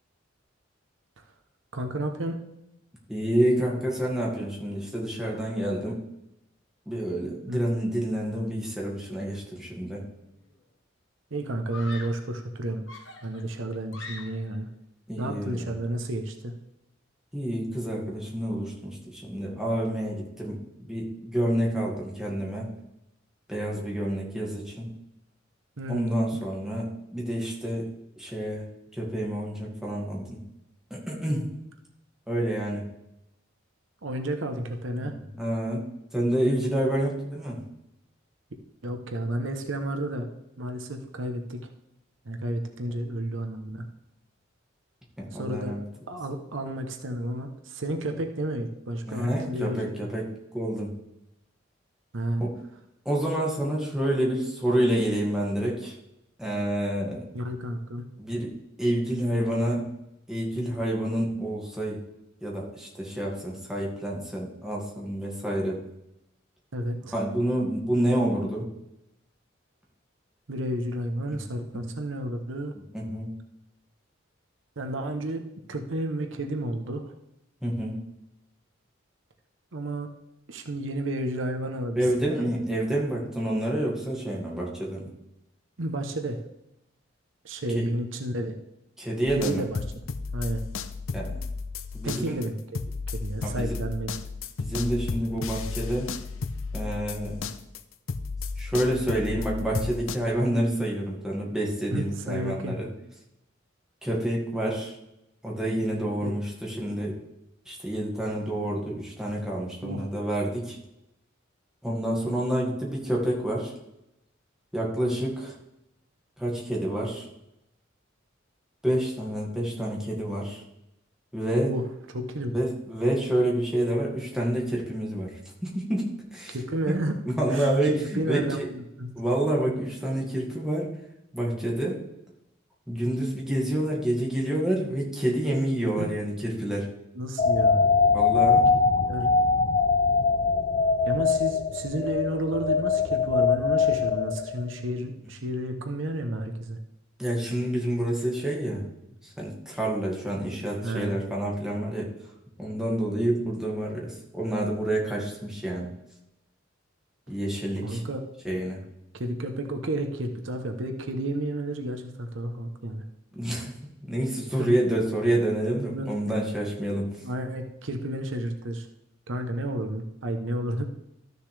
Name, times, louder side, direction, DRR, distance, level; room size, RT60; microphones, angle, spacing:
voice 1, 1.7-2.4 7.5-7.7 11.3-12.8 13.2-14.7 15.2-16.5 25.8-26.2 34.0-35.1 38.8-40.3 40.6-41.6 42.2-43.8 45.3-45.7 46.1-49.9 52.1-52.4 57.3-58.0 66.7-67.1 70.5-72.7 74.8-75.4 75.7-77.1 79.7-80.1 80.5-82.0 82.4-82.5 85.8-86.4 87.4-88.5 89.4-89.8 90.3-90.6 92.0-92.6 93.1-94.2 101.9-102.8 106.2-106.3 109.8-110.1 121.7-121.8 122.1-122.5 126.5-127.1 127.5-129.1 136.0-136.1 137.1-137.9 139.1-139.3 141.0-146.8 150.8-151.2 157.8-158.2 159.1-163.0 164.6-164.8 165.8-166.1 167.2-168.9 169.3-170.8, right 1 dB, 70° right, 5 dB, 0.9 m, -31 dB
voice 2, 3.1-6.0 6.9-10.0 15.1-15.7 17.3-22.7 23.5-24.9 25.9-27.8 28.2-28.6 28.9-30.4 30.9-31.5 32.3-32.8 35.0-35.8 36.1-37.6 45.2-45.9 49.1-50.2 50.5-50.9 52.4-52.5 53.1-56.0 56.4-57.2 58.2-58.5 58.8-59.9 60.3-62.0 62.4-65.8 67.1-68.7 71.7-71.8 72.9-73.3 77.6-78.0 81.9-85.1 87.7-87.8 89.0-89.6 91.1-91.4 91.9-92.4 93.4-93.7 94.6-96.1 96.7-97.5 98.6-102.9 104.0-105.0 105.4-107.2 107.7-110.8 111.8-113.7 114.7-115.5 116.4-117.3 118.8-120.6 121.3-121.7 122.5-126.6 126.9-127.0 127.2-128.7 129.1-130.9 131.3-132.0 132.9-136.9 138.1-138.7 147.2-148.8 149.2-152.1 152.6-155.9 157.3-158.0 158.4-158.8 163.3-163.7 164.0-167.1, right 1 dB, 5° right, -4 dB, 2.0 m, -28 dB
Screaming, 10.1-10.6 11.7-12.3 12.9-14.6, left 3 dB, 75° left, 1.3 m, -43 dB
sound 1, 89.3-97.8 98.1-100.2, left 4 dB, 90° left, 0.6 m, -33 dB
sound 2, 137.4-144.7, left 5 dB, 35° left, 0.4 m, -22 dB
13.5 x 6.6 x 3.4 m, 0.86 s
head